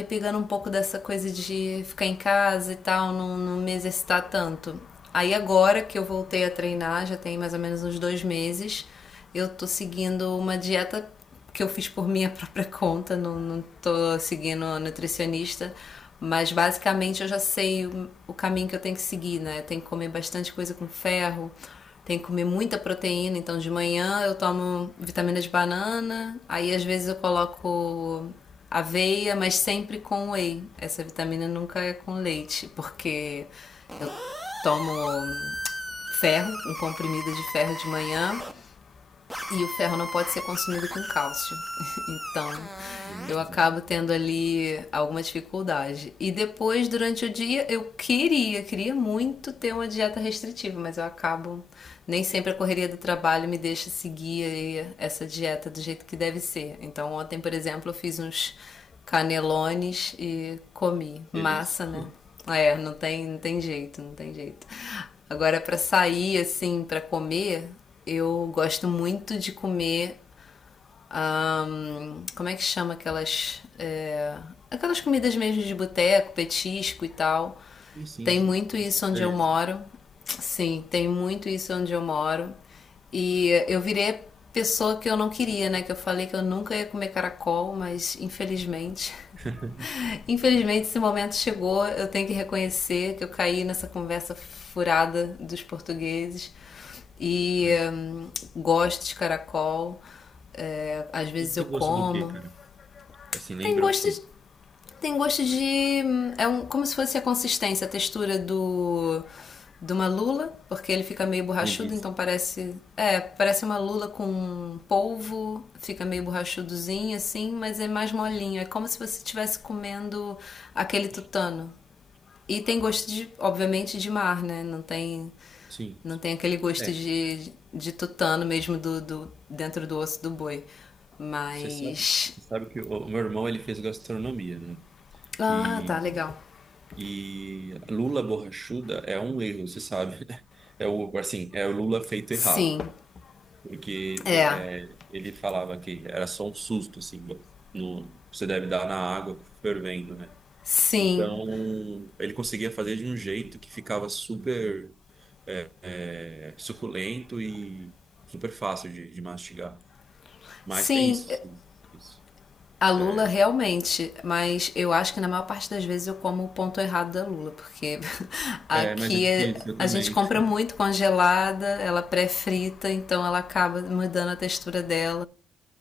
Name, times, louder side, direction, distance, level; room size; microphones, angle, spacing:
voice 1, 0.0-4.8 5.1-8.8 9.3-11.1 11.5-15.7 16.2-18.1 18.4-21.5 22.1-28.3 28.7-33.4 34.0-34.1 34.6-35.5 36.2-38.4 39.5-41.5 41.8-43.0 43.3-51.6 52.1-58.5 59.1-62.1 62.5-65.1 65.3-67.7 68.1-70.1 71.1-74.4 74.8-77.5 78.3-79.8 80.3-82.5 83.1-84.2 84.6-89.2 89.8-94.3 94.8-95.6 95.9-96.5 97.2-98.3 98.6-99.9 100.6-102.4 103.6-104.2 105.0-109.2 109.8-120.4 120.8-121.7 122.5-125.3 126.0-130.6 131.2-132.3 135.4-136.3 142.5-142.9 144.3-144.6 150.7-151.4 160.8-161.4 162.8-167.5 167.8-175.3, left 6 dB, 45° left, 0.8 m, -27 dB
sound 1, 33.9-38.5 39.3-43.5, equal, 5° left, 1.8 m, -35 dB
voice 2, 43.1-43.6 61.3-61.7 61.9-62.1 77.9-78.4 79.1-79.4 89.4-89.9 97.6-97.8 101.4-102.4 103.3-104.1 111.6-112.0 125.7-126.0 126.8-126.9 131.5-132.0 132.5-134.8 135.5-136.2 137.0-142.7 143.6-147.4 147.7-150.3 151.0-154.9 155.5-158.0 158.3-159.8 160.7-161.5 161.9-162.2 163.0-163.3 168.7-170.4, right 3 dB, 25° right, 0.7 m, -33 dB
14.5 x 8.0 x 6.0 m
cardioid pair, 90°, 0 cm